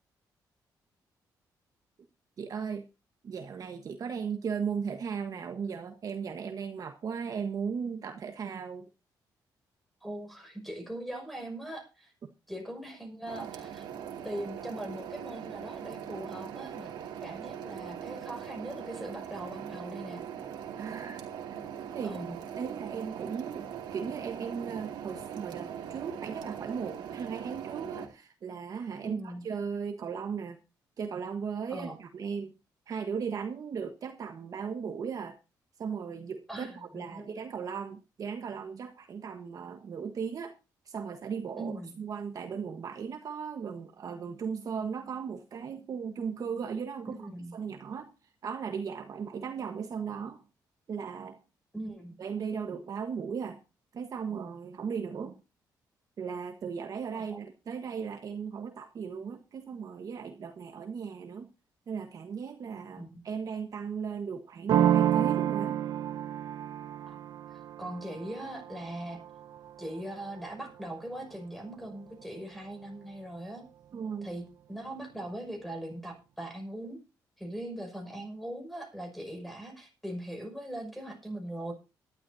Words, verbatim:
Chị ơi, dạo này chị có đang chơi môn thể thao nào không vậy? Em dạo này em đang mập quá, em muốn tập thể thao. Ồ, chị cũng giống em á, chị cũng đang ờ, tìm cho mình một cái môn nào đó để phù hợp á, mà cảm giác là cái khó khăn nhất là cái sự bắt đầu ban đầu đây nè. Thì Ờ, đấy là em cũng kiểu như em em ờ, hồi hồi đợt trước khoảng chắc là khoảng một hai tháng trước á, là hả ừ, em có chơi cầu lông nè, chơi cầu lông với ờ, chồng em, hai đứa đi đánh được chắc tầm ba bốn buổi à, xong rồi dự- kết hợp là đi đánh cầu lông, đi đánh cầu lông chắc khoảng tầm ờ, nửa tiếng á, xong rồi sẽ đi ừ, bộ xung quanh tại bên quận bảy nó có gần ờ, gần Trung Sơn nó có một cái khu chung cư ở dưới đó có một cái ừ, sân nhỏ á. Đó là đi dạo khoảng bảy tám vòng cái sân đó là ừ. tụi em đi đâu được ba bốn buổi à, cái xong rồi không đi nữa, là từ dạo đấy ở đây Ồ, tới đây là em không có tập gì luôn á, cái xong rồi với lại đợt này ở nhà nữa nên là cảm giác là em đang tăng lên được khoảng một hai ký luôn rồi á. còn chị á là chị ờ, đã bắt đầu cái quá trình giảm cân của chị hai năm nay rồi á, Ừ. thì nó bắt đầu với việc là luyện tập và ăn uống. Thì riêng về phần ăn uống á là chị đã tìm hiểu với lên kế hoạch cho mình rồi.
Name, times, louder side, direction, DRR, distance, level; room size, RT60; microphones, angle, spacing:
voice 1, 2.4-2.8 3.2-8.8 20.7-21.2 21.5-21.6 21.9-22.2 22.6-30.6 31.0-32.5 32.9-35.4 35.8-40.5 40.8-47.2 47.5-48.1 48.4-50.4 50.9-51.4 52.2-53.6 53.9-55.4 56.2-61.5 61.9-65.8 73.9-74.3, right 6 dB, 50° right, 6 dB, 1.3 m, -37 dB
voice 2, 10.0-12.1 12.5-13.9 14.2-16.9 17.2-20.2 22.0-22.4 29.0-29.4 31.7-32.0 36.5-37.3 41.6-41.9 47.1-47.5 51.7-52.2 57.1-57.4 62.9-63.2 67.1-67.2 67.5-69.2 69.8-73.6 74.2-77.0 77.4-81.7, right 1 dB, ahead, 3 dB, 6.4 m, -40 dB
sound 1, 13.3-28.1, right 9 dB, 90° right, 2.4 m, -41 dB
sound 2, 64.7-70.2, right 10 dB, 70° right, 0.7 m, -29 dB
18.5 x 12.0 x 2.8 m, 0.30 s
cardioid pair, 100°, 8 cm